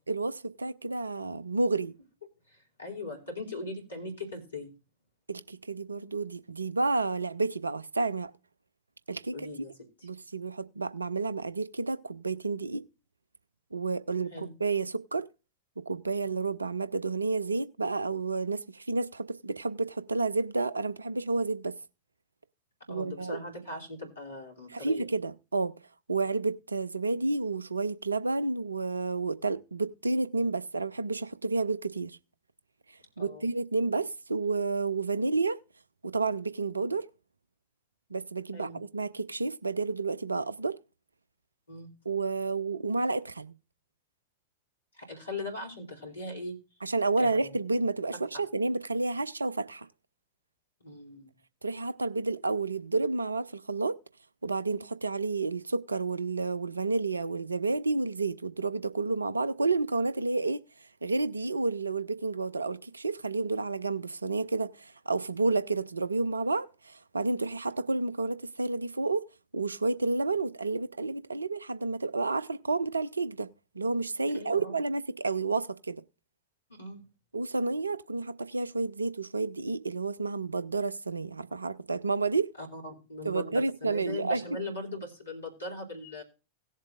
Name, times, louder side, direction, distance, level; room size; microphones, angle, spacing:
voice 1, 0.1-1.9 5.3-8.3 9.1-9.5 10.0-12.8 13.7-15.3 15.8-21.8 22.9-23.4 24.7-25.7 26.1-32.2 33.2-35.6 36.0-37.1 38.1-40.8 42.1-43.5 46.8-49.9 51.6-54.0 54.4-60.6 61.0-69.3 69.5-76.0 77.3-82.5 83.2-84.6, right 3 dB, 80° right, 0.5 m, -30 dB
voice 2, 2.5-4.7 9.3-9.7 10.0-10.1 14.3-14.5 22.9-25.1 26.2-26.3 33.2-33.4 38.5-38.8 41.7-41.9 45.0-46.6 47.2-47.6 48.3-48.4 50.8-51.3 74.3-74.8 76.7-77.0 82.6-86.2, left 2 dB, 75° left, 2.9 m, -40 dB
18.0 x 7.4 x 2.5 m
figure-of-eight pair, 90°, 0 cm